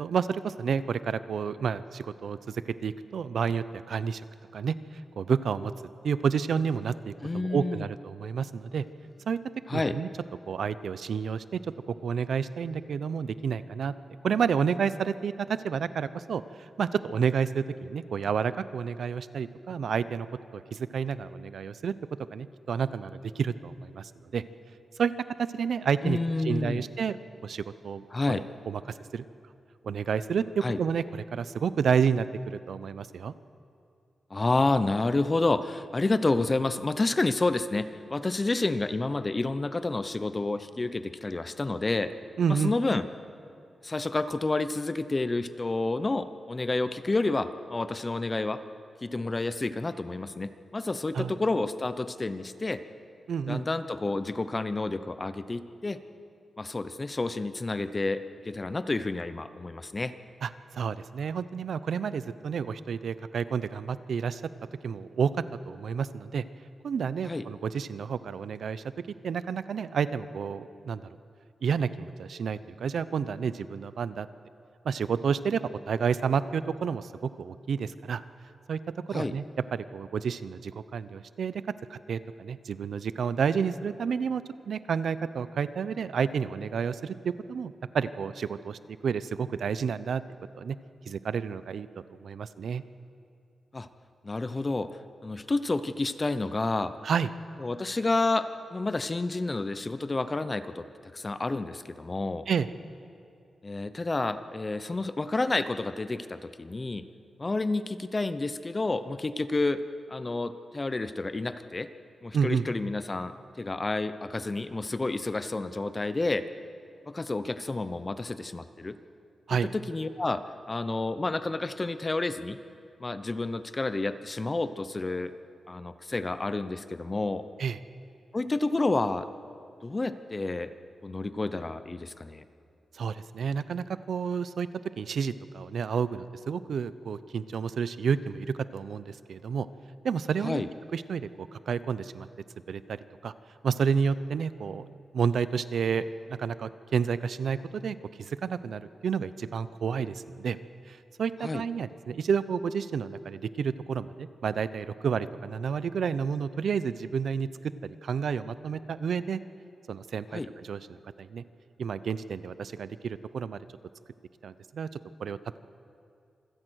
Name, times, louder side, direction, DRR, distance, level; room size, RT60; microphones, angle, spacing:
voice 1, 0.0-4.2 4.5-4.8 5.2-5.7 6.0-8.9 9.3-9.4 9.7-10.1 10.5-11.6 11.9-13.9 14.2-20.3 20.5-21.9 22.3-24.4 25.0-25.1 25.4-26.2 26.4-28.8 29.1-29.2 29.8-33.3 42.4-42.7 51.1-51.3 53.3-53.6 60.4-64.4 64.8-65.3 65.6-66.4 66.8-68.8 69.2-71.1 71.6-74.3 74.8-78.2 78.7-78.8 79.1-79.4 79.7-81.6 81.9-90.2 90.5-90.8 91.1-91.9 92.2-92.8 97.0-97.3 102.5-102.7 112.3-112.6 119.5-119.7 127.6-127.8 132.9-134.7 135.0-139.7 140.0-140.6 140.9-142.3 142.7-143.3 143.6-144.9 145.1-150.6 150.9-157.5 157.8-159.4 159.9-161.4 161.8-163.6 164.4-164.9 165.2-165.6, right 6 dB, 75° right, 14 dB, 0.6 m, -30 dB
voice 2, 7.2-7.9 9.7-10.0 26.0-26.8 28.1-28.5 30.6-30.8 34.3-42.1 42.5-43.1 43.8-48.6 49.0-52.8 53.5-56.0 56.6-60.1 67.3-67.4 79.1-79.4 93.7-93.9 94.2-94.9 95.2-96.9 97.6-100.9 101.1-102.5 103.6-107.0 107.4-109.8 110.1-111.9 112.2-116.5 117.1-119.0 119.5-122.6 123.0-125.3 125.7-127.4 128.3-129.3 129.8-130.7 131.0-132.4 140.4-140.7 151.4-151.6 160.3-160.5, left 2 dB, 25° left, 12 dB, 0.8 m, -29 dB
26.0 x 17.0 x 6.3 m, 2.5 s
wide cardioid pair, 140°, 0 cm